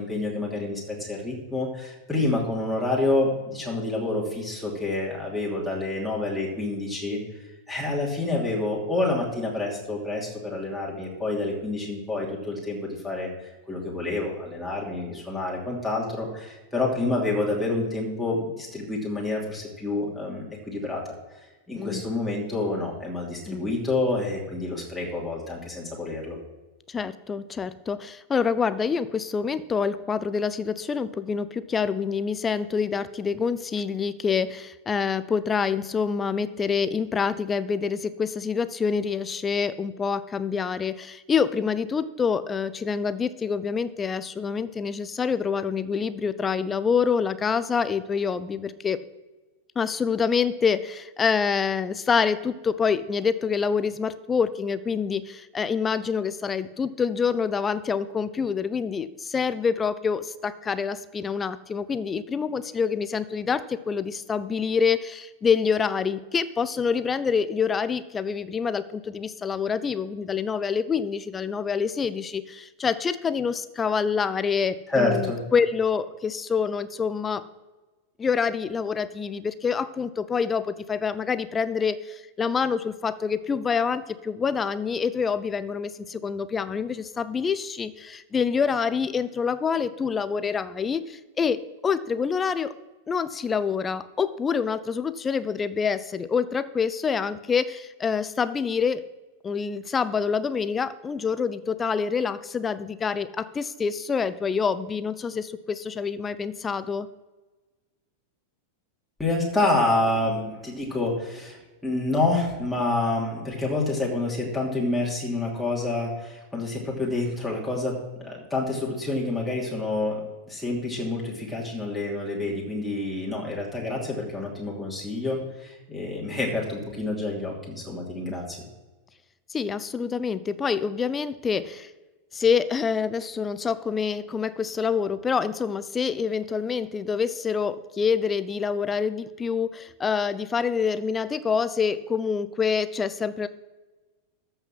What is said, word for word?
impegno che magari mi spezza il ritmo. Prima con un orario, diciamo, di lavoro fisso che avevo dalle nove alle quindici, eh, alla fine avevo o la mattina presto presto per allenarmi e poi dalle quindici in poi tutto il tempo di fare quello che volevo, allenarmi, suonare e quant'altro, però prima avevo davvero un tempo distribuito in maniera forse più, ehm, equilibrata. In Mh. questo momento no, è mal distribuito e quindi lo spreco a volte anche senza volerlo. Certo, certo. Allora guarda, io in questo momento ho il quadro della situazione un pochino più chiaro, quindi mi sento di darti dei consigli che, ehm, potrai insomma mettere in pratica e vedere se questa situazione riesce un po' a cambiare. Io prima di tutto, ehm, ci tengo a dirti che ovviamente è assolutamente necessario trovare un equilibrio tra il lavoro, la casa e i tuoi hobby, perché assolutamente, ehm, stare tutto poi mi hai detto che lavori in smart working, quindi eh, immagino che sarai tutto il giorno davanti a un computer, quindi serve proprio staccare la spina un attimo. Quindi il primo consiglio che mi sento di darti è quello di stabilire degli orari che possono riprendere gli orari che avevi prima dal punto di vista lavorativo, quindi dalle nove alle quindici, dalle nove alle sedici, cioè cerca di non scavallare, Certo. mhmm, quello che sono insomma gli orari lavorativi, perché appunto poi dopo ti fai pa magari prendere la mano sul fatto che più vai avanti e più guadagni e i tuoi hobby vengono messi in secondo piano. Invece stabilisci degli orari entro la quale tu lavorerai e oltre quell'orario non si lavora. Oppure un'altra soluzione potrebbe essere, oltre a questo, è anche, ehm, stabilire un il sabato o la domenica un giorno di totale relax da dedicare a te stesso e ai tuoi hobby. Non so se su questo ci avevi mai pensato. In realtà ti dico no, ma perché a volte sai quando si è tanto immersi in una cosa, quando si è proprio dentro la cosa, ehm, tante soluzioni che magari sono semplici e molto efficaci non le non le vedi. Quindi no, in realtà grazie perché è un ottimo consiglio e mi hai aperto un pochino già gli occhi, insomma, ti ringrazio. Sì, assolutamente. Poi ovviamente se, eh, adesso non so come com'è questo lavoro, però insomma se eventualmente ti dovessero chiedere di lavorare di più, uhm, di fare determinate cose, comunque c'è sempre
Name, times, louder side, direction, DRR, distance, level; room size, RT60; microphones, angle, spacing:
voice 1, 0.0-21.2 21.7-26.4 74.9-75.4 109.2-128.6, left 2 dB, 5° left, -5 dB, 2.9 m, -28 dB
voice 2, 26.9-49.0 49.8-77.4 78.2-92.7 93.1-99.0 99.4-107.1 128.3-128.4 129.5-131.9 132.3-143.5, left 6 dB, 20° left, 14 dB, 0.6 m, -26 dB
13.5 x 5.7 x 6.1 m, 1.2 s
figure-of-eight pair, 90°, 0 cm